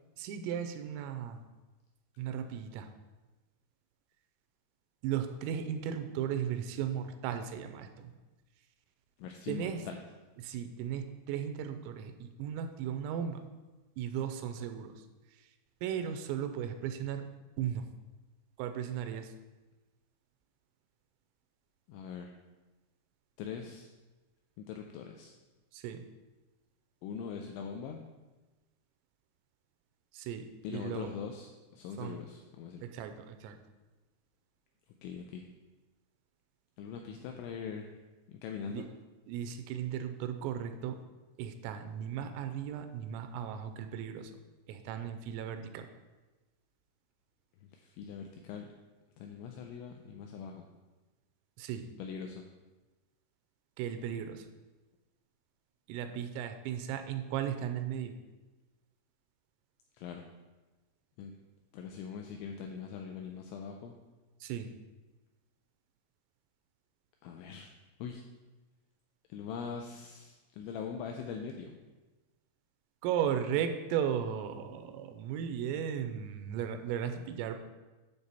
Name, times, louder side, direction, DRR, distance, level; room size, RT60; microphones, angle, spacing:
voice 1, 0.2-1.4 2.2-2.9 5.0-8.1 9.5-9.8 10.4-13.4 14.0-15.0 15.4-15.5 15.8-17.2 17.6-17.8 18.6-19.3 25.7-26.0 30.1-31.1 32.0-32.2 32.8-33.6 38.7-38.9 39.3-41.0 41.4-44.3 44.7-45.9 51.6-51.9 53.8-54.5 55.9-58.1 64.4-64.7 73.0-77.6, right 9 dB, 85° right, 8 dB, 3.2 m, -36 dB
voice 2, 9.2-10.0 21.9-22.3 23.4-23.9 24.6-25.3 27.0-28.0 30.6-32.8 35.0-35.4 36.8-38.0 38.3-38.9 47.7-48.7 49.2-50.7 52.0-52.4 60.0-60.2 61.2-61.3 61.7-64.0 67.2-67.7 68.0-68.2 69.3-71.7, left 6 dB, 85° left, 3 dB, 2.6 m, -42 dB
9.4 x 6.7 x 4.1 m, 1.2 s
omnidirectional pair, 5.9 m